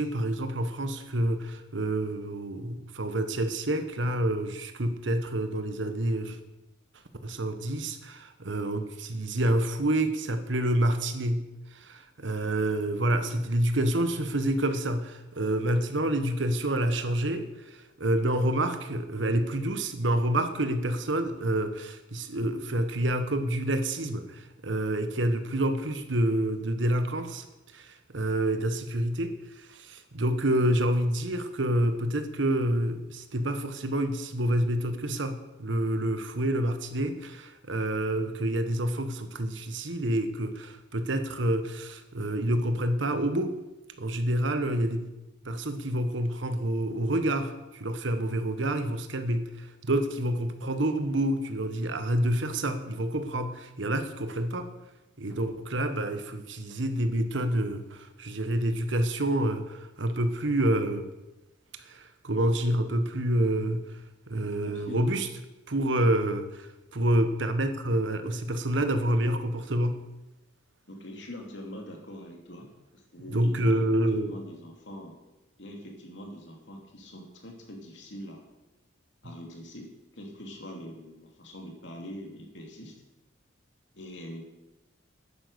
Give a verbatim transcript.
Par exemple en France que, heu, au enfin au vingtième siècle là, heu, jusque peut-être, heu, dans les années, heu, soixante-dix, heu, on utilisait un fouet qui s'appelait le martinet. Heu, voilà, c'était l'éducation se faisait comme ça. Heu, maintenant l'éducation elle a changé, heu, mais on remarque, euh, elle est plus douce, mais on remarque que les personnes, heu, s heu, enfin qu'il y a comme du laxisme, heu, et qu'il y a de plus en plus de de délinquance, heu, et d'insécurité. Donc euh, j'ai envie de dire que peut-être que c'était pas forcément une si mauvaise méthode que ça, le, le fouet, le martinet, euh, qu'il y a des enfants qui sont très difficiles et que peut-être euh, euh, ils ne comprennent pas au mot. En général, il y a des personnes qui vont comprendre au, au regard. Tu leur fais un mauvais regard, ils vont se calmer. D'autres qui vont comprendre au mot. Tu leur dis arrête de faire ça, ils vont comprendre. Il y en a qui ne comprennent pas. Et donc là, bah, il faut utiliser des méthodes, euh, je dirais, d'éducation euh, un peu plus, euh, comment dire, un peu plus euh, euh, robuste pour, euh, pour euh, permettre euh, à ces personnes-là d'avoir un meilleur comportement. Ok, je suis entièrement d'accord avec toi. C'est-à-dire Donc, qu'il y a effectivement euh, des enfants, il y a effectivement des enfants qui sont très, très difficiles à, à redresser, quelle que soit le- la façon de parler, ils persistent. Et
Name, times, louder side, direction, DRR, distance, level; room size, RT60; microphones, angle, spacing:
voice 1, 0.0-6.4 7.2-27.4 27.7-43.5 44.0-45.0 45.4-54.7 55.2-61.1 61.8-63.8 64.3-65.3 65.7-70.0 73.3-74.4, right 1 dB, 70° right, 9 dB, 1.2 m, -28 dB
voice 2, 64.6-65.1 70.9-73.8 74.1-75.2 75.6-78.5 79.2-83.0 83.9-84.4, equal, 65° left, 1 dB, 2.7 m, -43 dB
10.0 x 9.5 x 6.7 m, 0.99 s
head